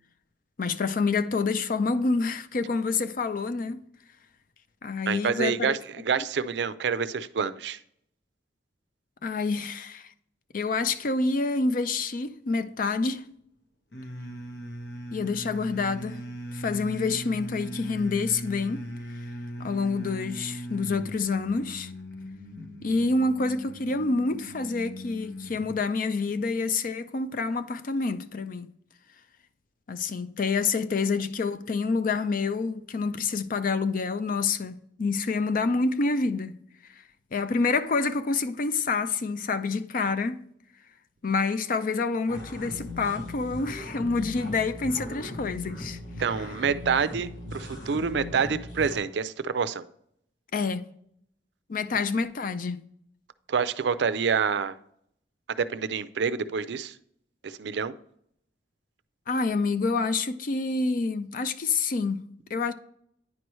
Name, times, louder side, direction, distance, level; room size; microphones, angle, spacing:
voice 1, 0.6-3.8 4.8-5.7 9.2-10.1 10.5-13.3 15.1-16.2 16.5-18.9 19.6-21.9 22.8-28.7 29.9-36.6 37.3-40.4 41.2-46.0 50.5-50.9 51.7-52.8 59.3-62.2 62.5-62.7, left 4 dB, 50° left, 0.4 m, -27 dB
voice 2, 5.1-7.8 46.2-49.8 53.5-54.8 55.5-56.9 57.4-57.9, right 6 dB, 70° right, 0.4 m, -27 dB
sound 1, 13.9-25.8, equal, 70° left, 1.1 m, -39 dB
sound 2, 42.3-49.0, left 1 dB, 85° left, 2.1 m, -38 dB
9.8 x 4.6 x 3.1 m
head